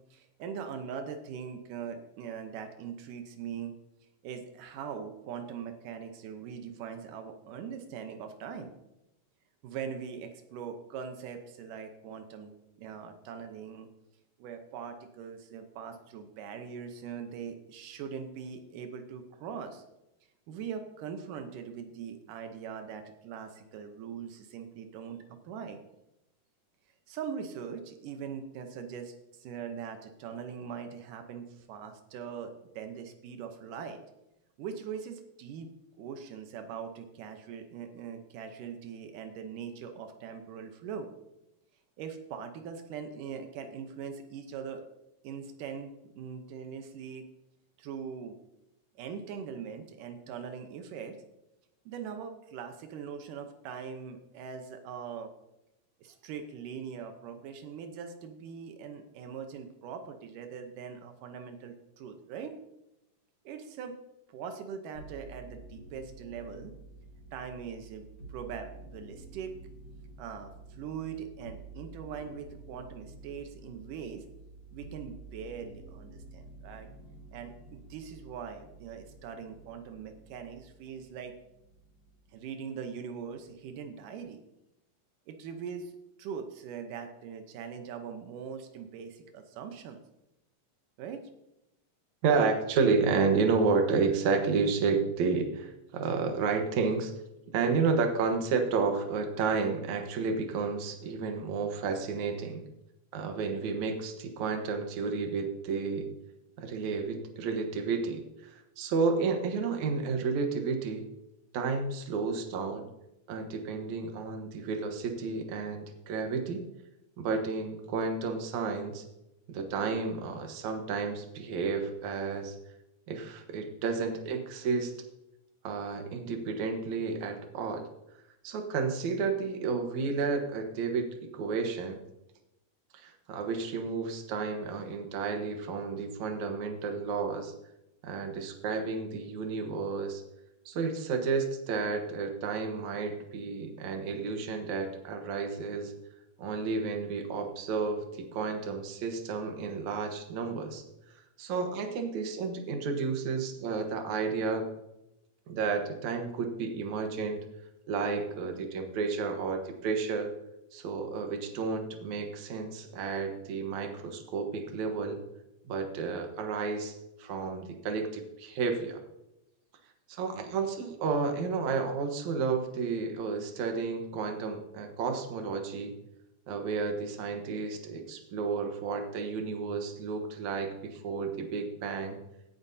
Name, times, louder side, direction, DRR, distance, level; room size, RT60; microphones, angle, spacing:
voice 1, 0.0-3.7 4.2-8.7 9.6-12.5 12.8-13.9 14.4-19.8 20.5-25.8 27.1-34.0 34.6-35.7 36.0-41.1 42.0-44.8 45.2-47.3 47.8-48.4 49.0-51.2 51.9-55.3 56.0-62.5 63.5-64.0 64.3-66.7 67.3-69.5 70.2-74.2 74.7-76.9 77.3-81.3 82.3-84.4 85.3-90.0 91.0-91.2, right 7 dB, 85° right, 6 dB, 2.5 m, -41 dB
sound 1, 64.9-82.4 82.7-83.5, right 2 dB, 50° left, 3.3 m, -50 dB
voice 2, 92.2-97.1 97.5-102.7 103.1-106.1 106.6-111.1 111.5-112.8 113.3-116.6 117.2-119.0 119.5-122.6 123.1-124.9 125.6-127.9 128.4-132.0 132.9-137.5 138.0-140.2 140.7-145.9 146.4-150.8 151.4-154.7 155.5-157.4 157.9-160.3 160.7-165.2 165.7-169.0 170.1-175.9 176.5-182.2, right 4 dB, 65° right, 5 dB, 2.5 m, -31 dB
17.0 x 9.4 x 2.7 m, 0.88 s
omnidirectional pair, 3.7 m